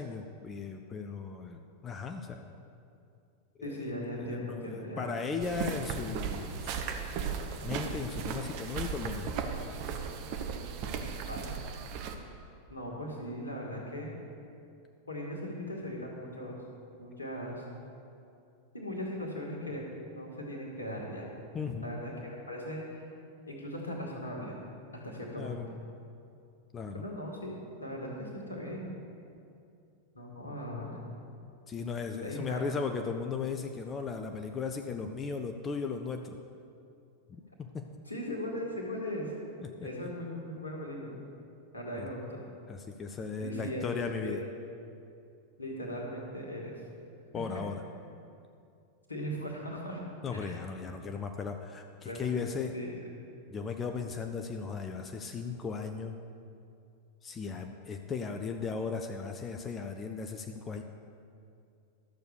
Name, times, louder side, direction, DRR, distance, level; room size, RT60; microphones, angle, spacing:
voice 1, 0.0-2.6 3.6-3.8 4.2-6.8 7.6-9.4 21.5-21.9 25.3-25.7 26.7-27.0 31.7-36.4 37.3-37.8 39.6-39.9 41.9-42.1 42.7-44.4 47.3-47.8 50.2-52.7 53.5-56.2 57.2-60.8, left 5 dB, 20° left, 5 dB, 0.6 m, -37 dB
voice 2, 3.6-5.1 11.2-11.6 12.7-14.1 15.1-16.6 17.0-17.6 18.7-21.3 21.8-23.1 23.5-24.6 24.9-25.8 26.9-27.5 27.8-28.9 30.1-31.1 32.2-32.7 38.1-39.3 39.8-41.2 41.7-42.4 43.4-44.4 45.6-46.8 47.4-47.6 49.1-50.0 50.3-50.6 52.0-52.2 52.7-53.0, equal, 80° left, -1 dB, 2.1 m, -39 dB
sound 1, 5.4-12.2, right 6 dB, 45° right, 0.9 m, -36 dB
12.5 x 6.8 x 6.5 m, 2.5 s
figure-of-eight pair, 90°, 0 cm